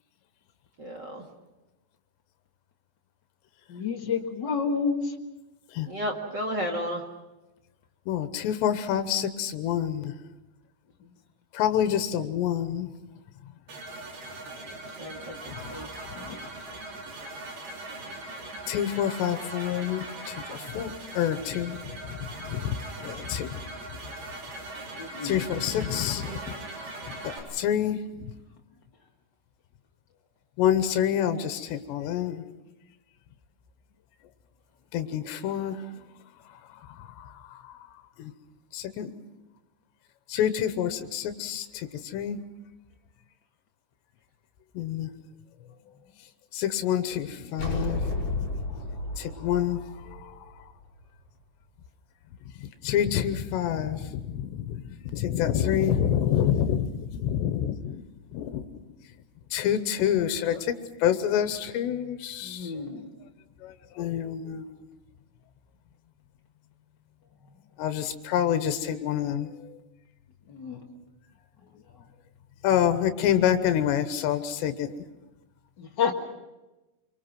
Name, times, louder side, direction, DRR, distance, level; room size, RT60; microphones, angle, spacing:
voice 1, 0.8-1.2 5.9-7.0 15.0-15.3 15.7-15.9 26.3-26.4, equal, 40° right, 1 dB, 1.7 m, -32 dB
voice 2, 3.7-5.1 16.1-16.4 25.0-25.3 62.4-63.1 70.5-70.8 75.8-76.1, left 6 dB, 65° left, 1 dB, 1.1 m, -29 dB
voice 3, 8.1-10.1 11.5-12.9 15.5-16.4 18.7-21.8 22.0-22.8 23.0-23.5 25.2-26.3 27.0-28.3 30.6-32.4 34.9-36.0 36.7-37.8 38.2-38.3 38.7-39.1 40.3-42.4 44.7-45.1 46.5-48.8 49.2-50.7 52.6-58.0 58.3-58.7 59.5-60.7 61.0-62.8 63.6-64.9 67.8-69.8 72.6-75.0, left 10 dB, 85° left, 9 dB, 3.2 m, -28 dB
sound 1, 13.7-27.4, right 2 dB, 65° right, 5.8 m, -40 dB
sound 2, 47.6-51.0, left 2 dB, 35° left, 6.2 m, -32 dB
26.0 x 24.0 x 6.0 m, 1.0 s
omnidirectional pair, 4.9 m